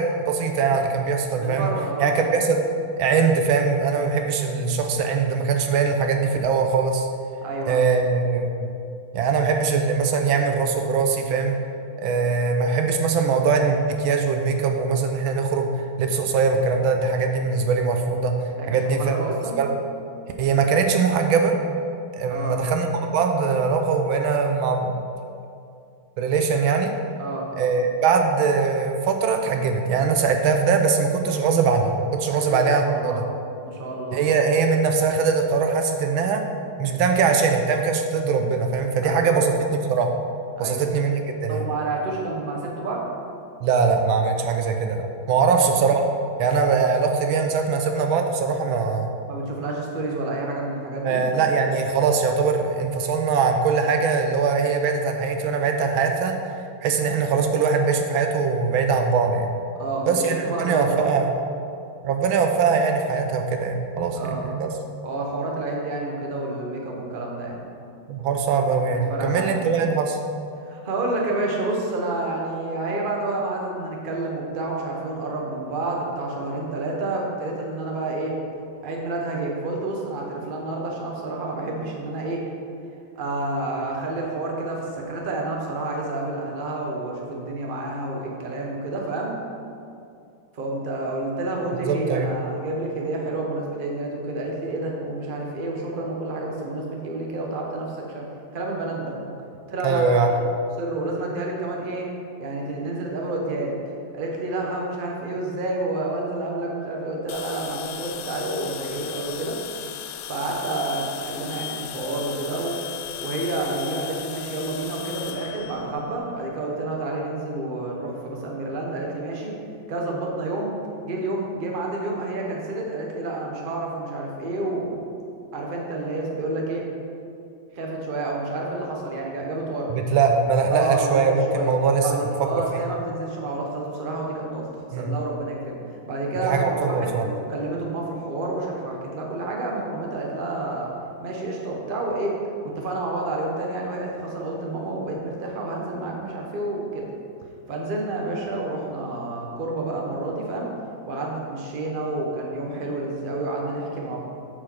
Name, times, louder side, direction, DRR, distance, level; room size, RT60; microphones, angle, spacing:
voice 1, 0.0-1.7 2.0-2.6 3.0-7.1 7.7-8.7 9.1-11.6 12.0-15.7 16.0-18.3 18.7-19.2 19.6-19.8 20.4-21.5 22.2-25.1 26.2-26.9 27.6-33.2 34.1-36.4 36.8-40.1 40.6-41.6 43.6-45.0 45.3-46.0 46.4-49.1 51.0-56.4 56.8-59.5 60.1-61.4 62.0-64.7 68.1-70.2 91.9-92.3 99.8-100.3 129.9-132.1 132.7-132.8 134.9-135.1 136.4-137.2, right 5 dB, 80° right, 4 dB, 1.4 m, -21 dB
voice 2, 1.4-2.2 7.4-7.9 18.6-19.6 22.3-22.6 27.2-27.5 32.3-33.2 33.6-34.2 39.0-39.4 40.6-40.8 41.5-43.0 45.6-45.7 49.3-51.2 59.8-61.0 64.1-64.4 65.0-67.6 68.9-69.6 70.6-78.3 78.8-82.4 83.2-89.4 90.5-98.2 98.5-99.1 99.7-100.3 100.8-102.1 102.4-103.8 104.1-109.6 110.3-112.8 113.2-119.5 119.9-120.7 121.0-125.0 125.5-126.9 127.7-129.9 130.7-131.7 132.0-135.8 136.1-140.9 141.2-142.4 142.6-147.1 147.7-150.7 151.1-154.2, right 2 dB, 35° right, -1 dB, 1.0 m, -29 dB
sound 1, 107.3-116.5, left 11 dB, 75° left, 1.1 m, -36 dB
8.3 x 4.8 x 6.0 m, 2.5 s
omnidirectional pair, 2.3 m